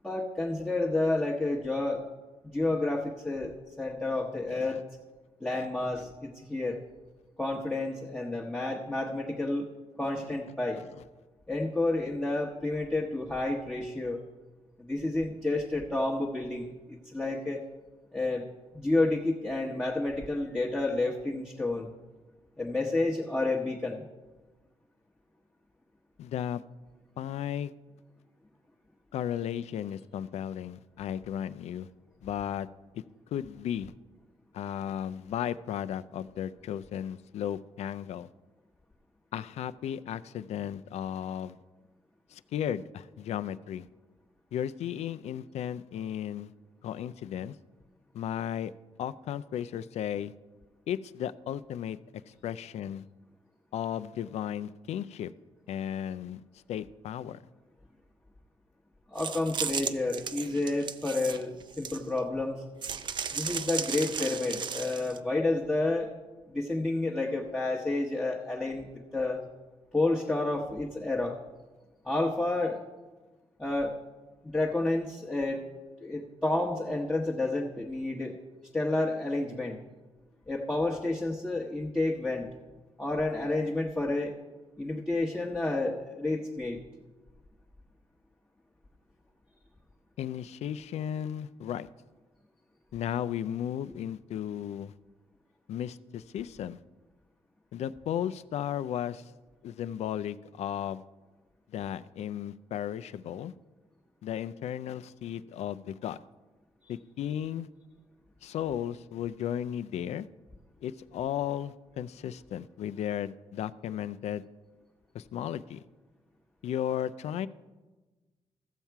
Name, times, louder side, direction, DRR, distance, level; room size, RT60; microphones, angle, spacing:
voice 1, 0.0-2.0 2.4-4.8 5.4-6.8 7.4-9.7 10.0-10.8 11.5-14.2 14.8-17.6 18.1-18.4 18.7-21.9 22.6-24.0 59.1-61.5 61.8-62.6 63.3-66.1 66.5-69.5 69.9-71.4 72.0-72.8 73.6-74.0 74.4-75.6 76.0-78.4 78.7-79.8 80.5-82.5 83.0-84.3 84.8-86.8, left 2 dB, 5° left, -4 dB, 1.0 m, -30 dB
voice 2, 26.2-26.6 27.2-27.7 29.1-31.9 32.2-32.7 32.9-33.0 33.3-33.9 34.5-38.3 39.3-41.6 42.3-43.9 44.5-46.5 46.8-47.6 48.1-48.7 49.0-50.3 50.9-52.0 52.3-53.0 53.7-55.3 55.7-56.4 56.7-57.4 90.2-91.9 92.9-94.9 95.7-96.8 97.7-99.3 99.6-101.0 101.7-103.5 104.2-106.2 106.9-107.7 108.4-110.3 110.8-114.4 115.1-115.8 116.6-117.5, left 10 dB, 85° left, 14 dB, 0.4 m, -35 dB
sound 1, 59.2-62.2 62.8-65.2, right 7 dB, 45° right, 0.5 m, -35 dB
14.0 x 7.3 x 4.6 m, 1.2 s
wide cardioid pair, 145°, 11 cm